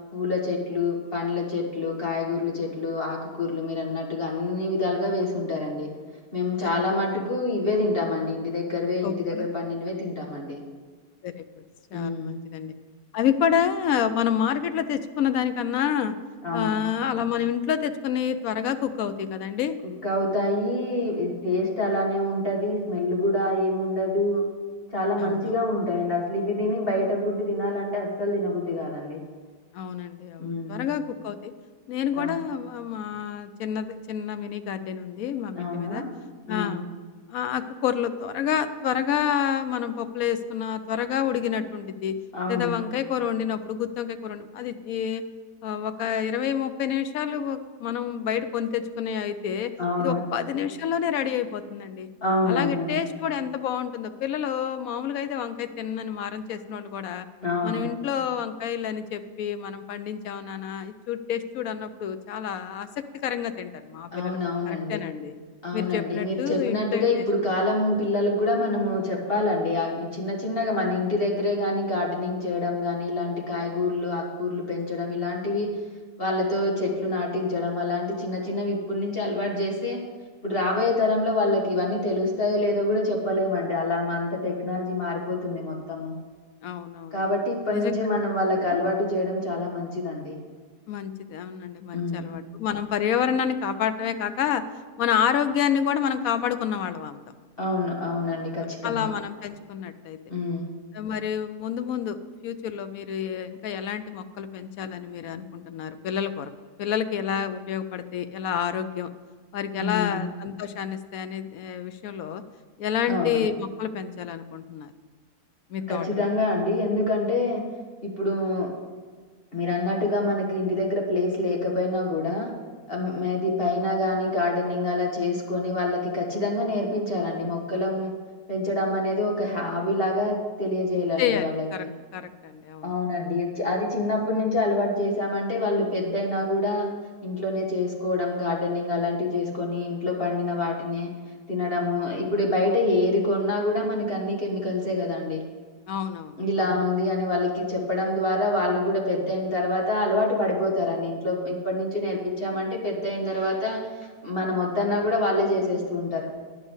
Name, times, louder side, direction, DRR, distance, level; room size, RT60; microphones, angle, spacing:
voice 1, 0.1-5.9 6.3-10.6 11.9-12.4 16.4-16.8 19.8-24.5 24.9-29.2 30.4-30.9 32.2-32.4 35.6-36.1 36.5-36.8 42.3-42.7 49.8-50.2 52.2-53.0 57.4-57.9 64.1-65.0 65.6-75.7 76.2-80.0 80.4-86.2 87.1-90.4 91.9-92.4 97.6-99.1 100.3-100.7 109.8-110.3 113.1-113.4 115.9-117.6 118.0-118.7 119.5-122.5 122.9-128.1 128.5-131.9 132.8-136.9 137.2-141.1 141.5-145.4 146.4-153.8 154.2-156.3, left 2 dB, 35° left, -1 dB, 1.8 m, -26 dB
voice 2, 6.6-7.3 9.0-9.5 11.2-11.3 11.9-12.7 13.1-16.1 16.5-19.8 25.2-25.6 29.7-31.5 31.9-36.0 36.5-36.9 37.3-42.1 42.5-45.2 45.6-49.7 50.0-52.1 52.5-57.3 57.6-65.3 65.7-67.2 86.6-87.2 87.7-87.9 90.9-94.6 95.0-97.2 98.8-100.2 100.9-102.2 102.4-106.5 106.8-109.1 109.5-112.4 112.8-114.9 115.7-116.2 131.2-131.9 132.1-132.9 145.9-146.8, left 8 dB, 65° left, 10 dB, 1.0 m, -28 dB
10.5 x 5.4 x 8.0 m, 1.5 s
omnidirectional pair, 1.7 m